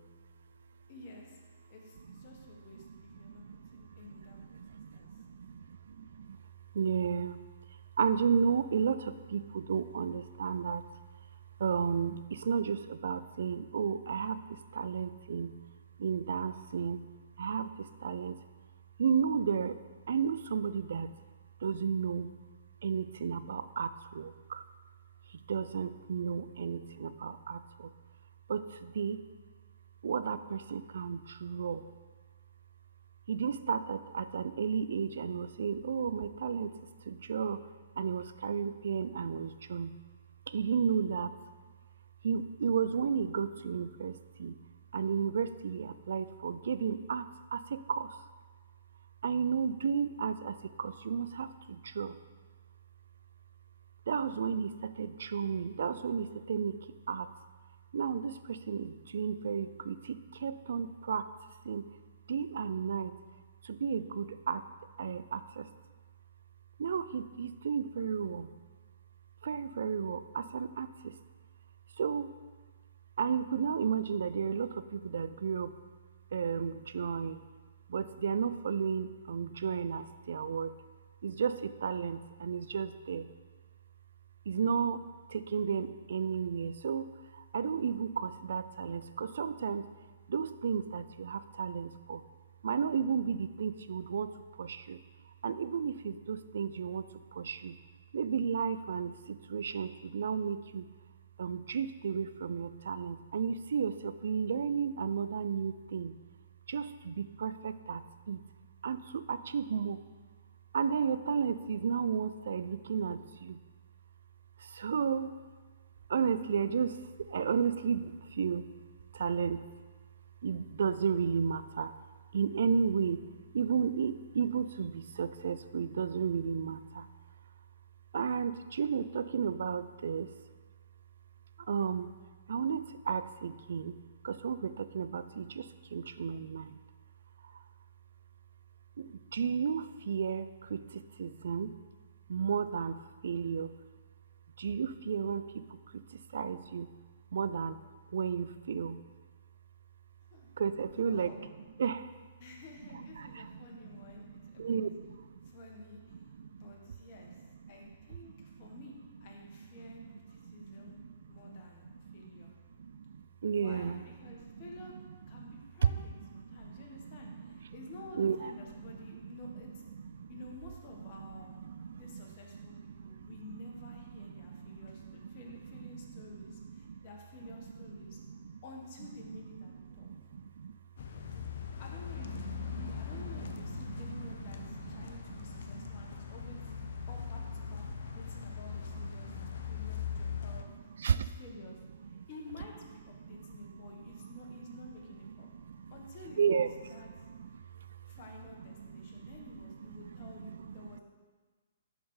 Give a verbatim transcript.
Yes, it's, it's just a waste if you're not putting in that persistence. Yeah. And you know, a lot of people don't understand that um, it's not just about saying, oh, I have this talent in, in dancing, I have this talent. You know, there, I know somebody that doesn't know anything about artwork. He doesn't know anything about artwork. But today, what that person can draw, he didn't start at, at an early age and he was saying, oh, my talent is to draw. And he was carrying pen and was drawing. He didn't know that. He, it was when he got to university and the university he applied for gave him art as a course. And you know, doing art as a course, you must have to draw. That was when he started drawing. That was when he started making art. Now this person is doing very great. He kept on practicing day and night to be a good art, uh, artist. Now he, he's doing very well, very, very well as an artist. So, and you could now imagine that there are a lot of people that grew up um, drawing, but they are not following um, drawing as their work. It's just a talent and it's just there. It's not taking them anywhere. So I don't even consider talents because sometimes those things that you have talents for might not even be the things you would want to pursue. And even if it's those things you want to pursue, maybe life and situations would now make you um, drift away from your talent and you see yourself learning another new thing just to be perfect at it and to achieve more. And then your talent is now one side looking at you. So honestly, I just I honestly feel talent it doesn't really matter in any way. Even i- even to be successful, it doesn't really matter. And Julie, talking about this, um, I wanted to ask again because when we're talking about it, it just came through my mind. Do you fear criticism more than failure? Do you fear when people criticize you more than when you fail? Because I feel like, This is a funny one. It's a bit funny, but yes, I think for me, I fear criticism more than failure. Why? yeah, Because failure can be private sometimes. You understand? It's not all the time that somebody. No, it's you know most of our these successful people we never hear their failure sto- fail, failing stories, their failure stories until they make it at the top. I don't know if I don't know if you've seen anyone that's trying to be successful and it's always all back to back waiting about the failures and failures to uh, his failures. He might be updating it, but it's not it's not making it up. Until he reaches yes, that final destination, then he was he will tell you there was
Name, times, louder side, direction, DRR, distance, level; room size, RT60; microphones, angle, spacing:
voice 1, 0.9-1.4 1.7-4.6 4.9-5.3 150.3-150.5 150.9-151.4 152.4-154.8 155.4-156.0 156.5-157.4 157.7-161.0 161.3-161.8 162.1-162.5 163.5-164.9 165.3-169.9 170.3-171.6 171.9-178.2 178.6-180.3 181.8-186.7 187.1-187.8 188.1-189.4 189.7-191.8 192.3-195.6 195.9-196.6 196.9-197.1 198.1-201.0, left 2 dB, 45° left, 0 dB, 1.5 m, -51 dB
voice 2, 2.7-6.4 6.7-7.4 7.7-10.8 11.6-15.5 16.0-17.0 17.4-18.4 19.0-21.1 21.6-22.3 22.8-24.7 25.3-27.9 28.5-29.2 30.0-31.9 33.3-36.7 37.0-37.6 38.0-40.0 40.5-41.4 42.2-44.6 44.9-48.3 49.2-52.2 54.1-57.3 57.9-61.3 61.6-61.9 62.3-63.2 63.6-64.6 65.0-65.7 66.8-68.5 69.4-71.2 72.0-72.3 73.2-75.8 76.3-77.4 77.9-80.7 81.2-83.3 84.5-85.0 85.3-89.9 90.3-92.2 92.6-95.0 95.4-97.8 98.1-100.8 101.4-106.2 106.7-108.5 108.8-110.0 110.7-113.6 114.6-115.4 116.1-118.7 119.1-119.6 120.4-121.9 122.3-123.2 123.5-127.1 128.1-130.3 131.6-132.2 132.5-136.8 137.4-137.6 139.0-141.8 142.3-143.7 144.6-146.9 147.3-147.8 148.1-149.0 150.6-152.1 152.9-155.5 156.1-156.7 157.2-158.0 158.2-158.6 159.8-161.6 161.9-165.0 165.3-165.4 165.8-167.7 168.2-168.5 168.8-169.5 169.9-170.3 171.0-172.3 172.5-175.3 175.6-177.0 177.9-178.6 179.3-180.7 182.2-186.2 188.6-189.8 190.2-190.4 190.7-191.3 192.0-192.3 193.2-194.6 195.2-195.9 196.4-198.0 198.6-201.0, right 6 dB, 70° right, 13 dB, 0.4 m, -34 dB
sound 1, 181.0-190.6, left 7 dB, 65° left, 0.6 m, -40 dB
11.0 x 4.2 x 3.8 m, 1.4 s
hypercardioid pair, 135°, 0 cm